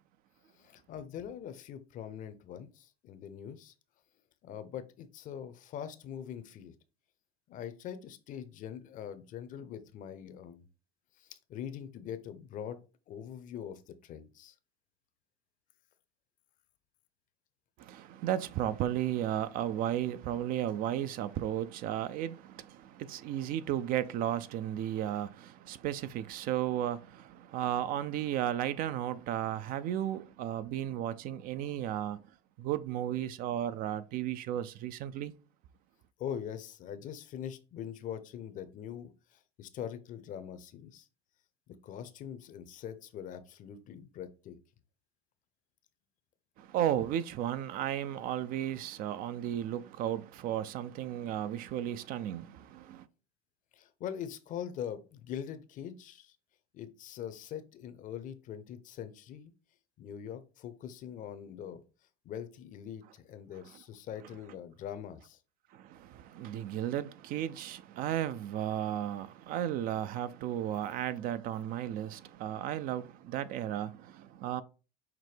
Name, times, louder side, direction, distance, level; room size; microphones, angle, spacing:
voice 1, 0.5-3.7 4.4-6.7 7.5-10.7 11.2-12.8 13.1-14.6 36.2-41.1 41.7-44.6 53.7-56.4 56.7-59.5 60.0-61.8 62.2-65.4, left 9 dB, 45° left, 0.6 m, -43 dB
voice 2, 17.8-32.2 32.6-35.3 46.6-53.1 65.7-74.6, right 11 dB, 50° right, 0.4 m, -34 dB
5.8 x 2.1 x 3.2 m
hypercardioid pair, 95°, 19 cm